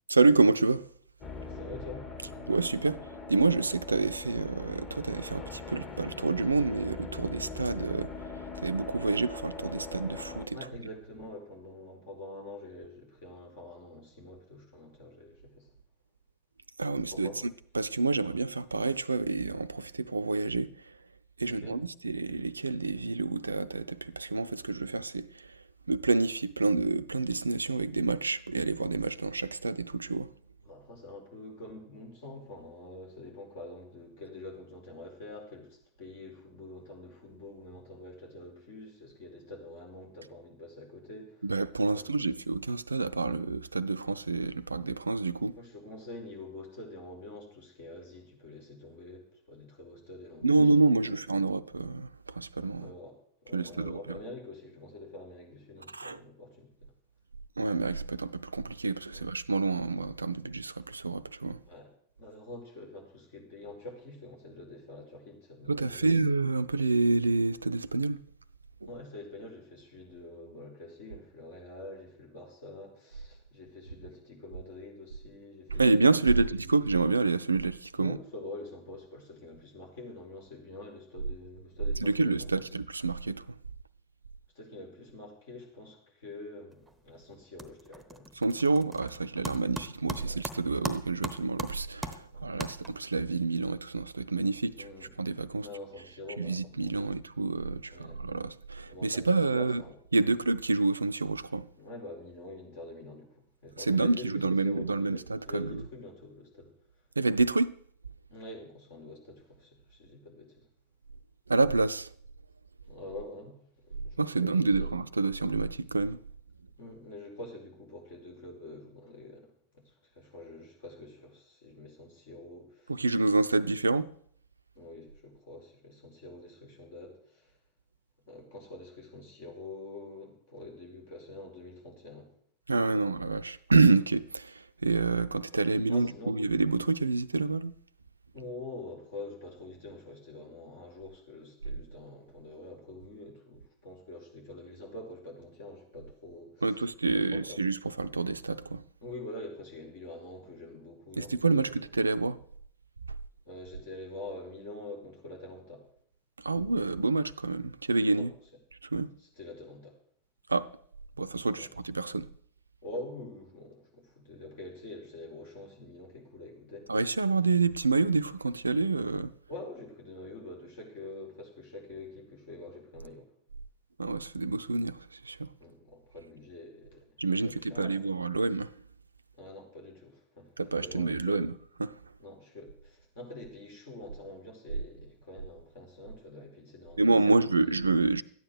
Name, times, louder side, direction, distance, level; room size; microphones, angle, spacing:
voice 1, 0.1-0.8 2.5-3.0 3.3-8.1 8.6-10.6 16.8-20.7 21.4-25.5 25.9-30.3 41.4-45.5 50.4-52.9 53.5-54.2 55.9-56.2 57.6-61.6 65.7-68.2 75.8-78.2 82.0-83.4 88.4-94.9 95.2-95.7 96.4-99.8 100.1-101.7 103.8-105.7 107.2-107.7 111.5-112.1 114.2-116.2 122.9-124.1 132.7-137.8 146.6-148.8 151.2-152.4 156.4-158.3 158.8-159.1 160.5-160.7 161.2-162.3 166.9-169.3 174.0-175.5 177.2-178.7 180.6-181.5 181.8-182.0 187.0-188.2, right 3 dB, 80° right, 0.5 m, -28 dB
sound 1, 1.2-10.5, left 4 dB, 30° left, 3.4 m, -42 dB
voice 2, 1.5-2.1 10.5-15.7 17.1-17.4 21.4-21.8 30.6-41.5 41.8-42.2 45.6-51.1 52.8-53.2 53.4-56.7 59.1-59.3 61.7-61.9 62.2-66.1 68.9-76.7 78.0-82.5 84.5-88.3 90.1-90.4 90.7-90.9 92.3-92.5 94.7-95.1 95.6-97.0 97.9-98.2 98.9-100.0 101.8-106.7 108.3-110.6 112.9-114.9 116.8-122.9 123.6-123.7 124.7-127.5 128.3-132.3 132.9-133.1 135.9-136.3 138.3-146.7 147.1-147.6 149.0-151.9 153.4-155.8 157.0-157.2 158.1-158.3 159.4-159.9 161.6-161.7 162.8-166.9 169.5-173.3 175.6-177.1 177.4-177.9 179.4-180.5 180.8-181.5 182.2-187.7, left 2 dB, 55° left, 4.8 m, -46 dB
sound 2, 86.7-87.1 87.4-93.2, right 1 dB, 5° right, 1.0 m, -40 dB
13.5 x 9.6 x 6.4 m
figure-of-eight pair, 90°, 0 cm